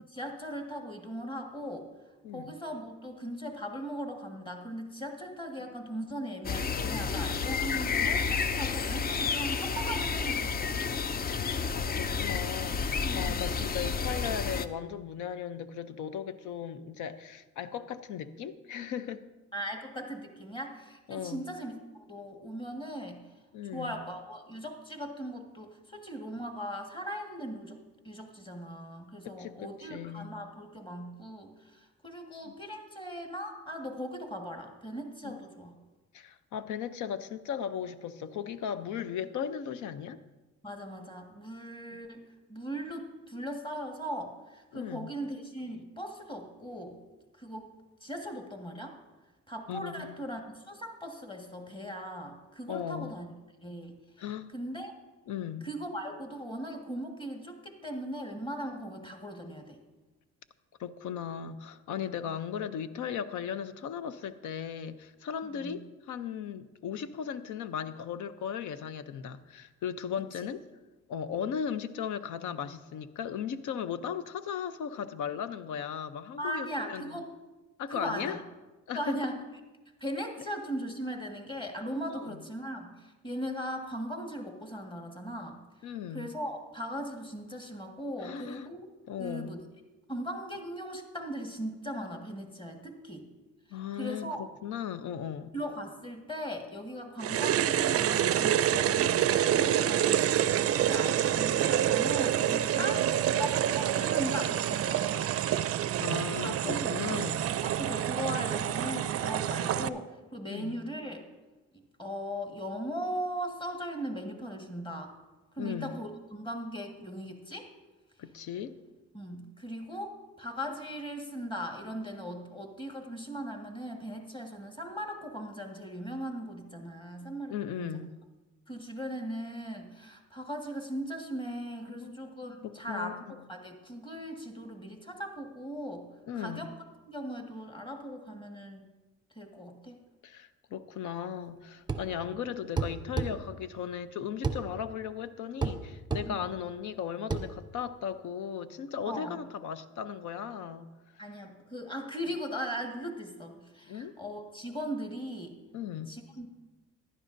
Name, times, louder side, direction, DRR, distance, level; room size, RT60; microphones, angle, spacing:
voice 1, 0.1-1.9 2.3-10.7 13.0-13.4 19.5-23.2 23.7-27.8 28.0-35.7 40.6-42.2 42.5-47.0 47.4-47.7 48.0-49.0 49.5-53.3 53.6-54.2 54.5-55.0 55.6-59.8 65.4-65.8 76.4-77.3 77.9-78.4 78.9-79.4 80.0-88.9 89.2-89.6 90.1-93.3 93.7-94.4 95.5-103.0 103.4-105.1 106.4-107.3 107.6-111.2 112.0-115.1 115.5-117.7 119.1-128.0 128.7-133.1 133.5-136.1 136.3-136.7 137.1-138.8 139.3-140.0 146.2-146.5 149.1-149.4 151.2-155.6 156.1-156.5, equal, 15° left, 3 dB, 1.6 m, -39 dB
sound 1, 6.4-14.7, left 5 dB, 30° left, 0.5 m, -30 dB
voice 2, 11.7-19.2 21.1-21.5 23.5-23.9 29.2-30.3 32.5-32.6 35.2-35.4 36.1-40.2 41.9-42.0 44.7-45.1 49.7-50.2 52.7-53.2 54.2-54.5 55.3-55.7 60.8-70.6 71.1-77.1 77.8-78.4 78.9-79.2 82.1-82.4 85.8-86.3 88.2-88.7 89.1-89.6 93.7-94.3 94.6-95.5 102.8-103.0 105.4-105.7 106.0-107.4 110.5-110.8 115.6-115.9 118.2-118.8 127.5-128.1 131.9-132.2 132.6-133.2 136.3-136.7 140.2-150.9 153.9-154.1 155.7-156.1, left 8 dB, 75° left, 12 dB, 0.6 m, -37 dB
sound 2, 97.2-109.9, right 11 dB, 50° right, 0.4 m, -27 dB
sound 3, 141.9-142.1 142.8-143.3 144.4-144.6 145.6-145.8 146.1-146.3 147.3-147.5, right 4 dB, 15° right, 0.7 m, -30 dB
15.0 x 11.0 x 2.6 m, 1.2 s
cardioid pair, 90°, 30 cm